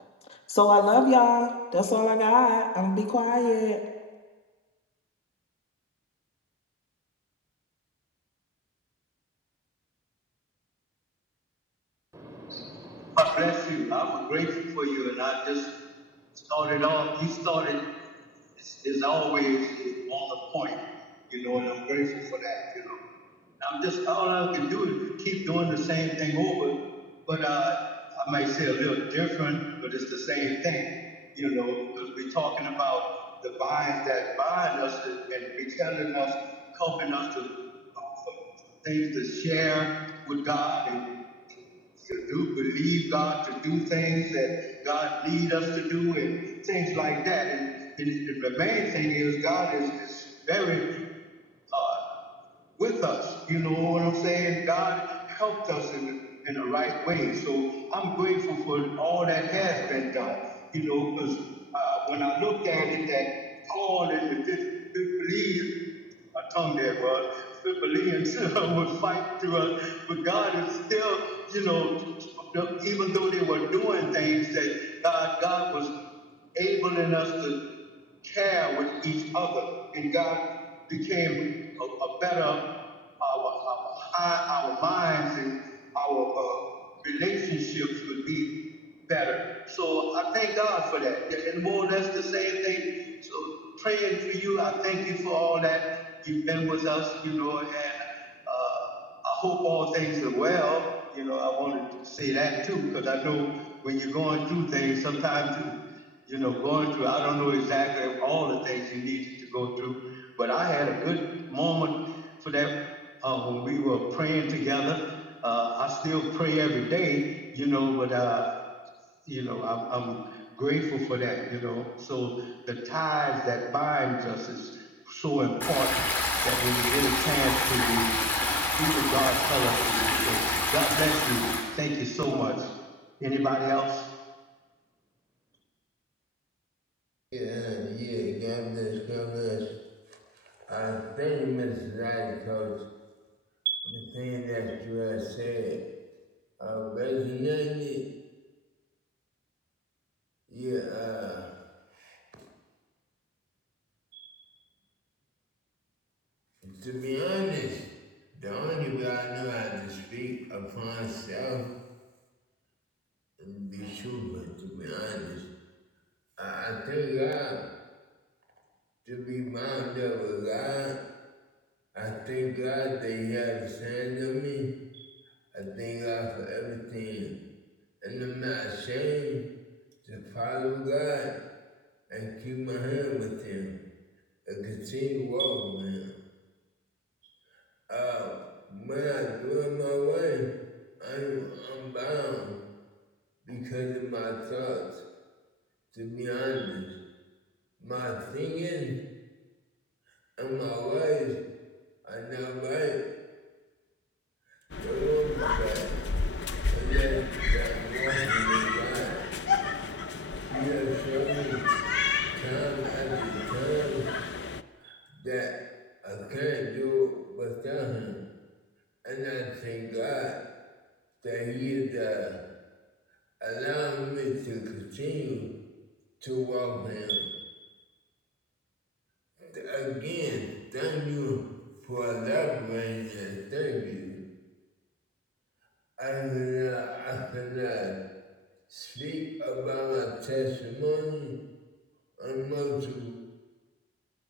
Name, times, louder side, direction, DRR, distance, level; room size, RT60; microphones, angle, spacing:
voice 1, 0.5-3.8, left 3 dB, 35° left, 4 dB, 1.8 m, -22 dB
voice 2, 12.1-14.5 14.7-15.7 16.5-17.8 18.6-20.8 21.3-23.0 23.6-26.7 27.3-27.8 28.1-30.9 31.4-33.0 33.4-36.3 36.7-37.5 38.0-38.4 38.8-39.9 40.2-41.0 42.0-46.3 46.6-47.7 48.0-50.8 51.7-52.0 52.8-56.1 56.4-60.4 60.7-61.4 61.7-63.2 63.7-64.6 64.9-65.7 66.3-71.9 72.2-75.9 76.5-77.6 78.2-79.7 79.9-80.4 80.9-81.4 81.8-82.6 83.2-85.6 85.9-86.6 87.0-88.5 89.1-89.4 89.7-92.9 93.3-93.5 93.8-95.8 96.2-98.0 98.5-98.9 99.2-100.8 101.1-103.4 103.8-105.7 106.3-111.2 111.5-112.7 113.2-115.0 115.4-117.2 117.5-118.6 119.3-120.2 120.6-128.2 128.8-131.4 131.7-132.7 133.2-134.1, right 1 dB, 20° right, 4 dB, 4.3 m, -28 dB
Stream, 125.6-131.6, left 2 dB, 10° left, 4.2 m, -27 dB
voice 3, 137.3-139.7 140.1-142.8 143.6-145.8 146.6-148.0 150.5-151.5 152.0-152.4 154.1-154.3 156.6-157.9 158.3-161.7 163.4-165.5 166.4-167.7 169.1-171.0 171.9-175.1 175.5-177.3 178.0-179.4 180.1-181.4 182.1-183.8 184.5-186.1 187.9-188.4 188.7-190.5 191.0-192.6 193.5-194.9 195.9-197.0 197.8-199.0 200.4-201.4 202.0-203.1 204.8-206.0 206.7-209.3 210.5-211.6 212.4-214.1 214.8-215.6 216.0-218.2 219.0-220.4 221.2-222.4 223.4-225.5 226.2-227.4 229.4-231.4 231.8-234.2 236.0-238.0 238.7-241.4 242.2-243.1, equal, 60° right, 5 dB, 4.0 m, -32 dB
sound 1, 204.7-214.6, left 4 dB, 80° left, 0.7 m, -30 dB
29.0 x 20.0 x 6.2 m, 1.3 s
head